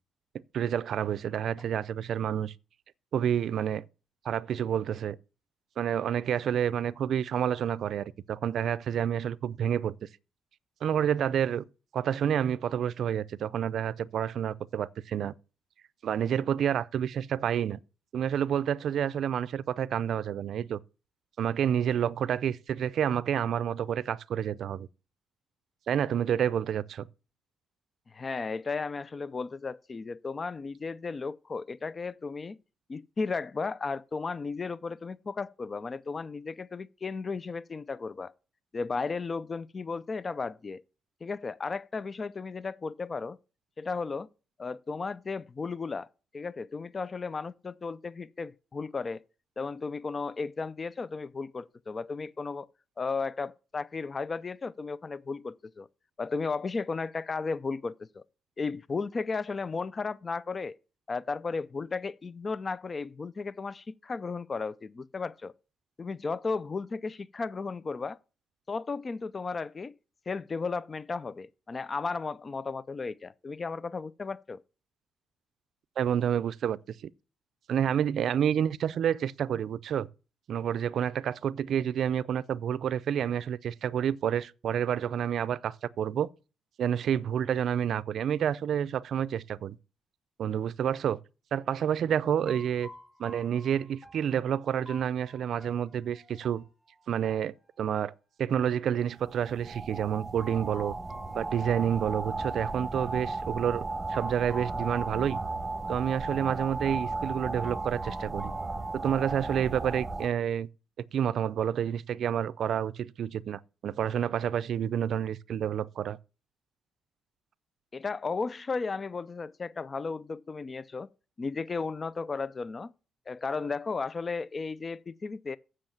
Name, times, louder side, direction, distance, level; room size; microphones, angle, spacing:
voice 1, 0.5-2.5 3.1-3.8 4.2-5.2 5.8-10.1 10.8-11.6 11.9-15.3 16.0-17.8 18.1-20.8 21.4-24.9 25.9-27.1 76.0-77.1 77.7-80.1 80.5-86.3 86.8-89.8 90.4-91.2 91.5-92.9 93.2-96.6 97.1-98.1 98.4-101.0 101.3-103.8 104.1-105.4 105.9-108.5 108.9-110.7 111.1-116.2, right 9 dB, 65° right, 0.4 m, -29 dB
voice 2, 28.1-32.6 32.9-38.3 38.7-40.8 41.2-43.4 43.8-44.3 44.6-46.1 46.3-49.2 49.6-52.7 53.0-55.9 56.2-58.2 58.6-60.7 61.1-65.5 66.0-68.2 68.7-69.9 70.3-74.6 117.9-121.1 121.4-122.9 123.3-125.6, left 4 dB, 35° left, 0.5 m, -34 dB
sound 1, 92.4-98.2 100.0-102.2 102.5-102.6 103.7-106.0 106.3-106.4 107.3-109.3, left 1 dB, 5° left, 2.4 m, -50 dB
sound 2, 99.2-110.3, right 3 dB, 20° right, 0.9 m, -35 dB
7.7 x 6.4 x 7.3 m
cardioid pair, 90°, 0 cm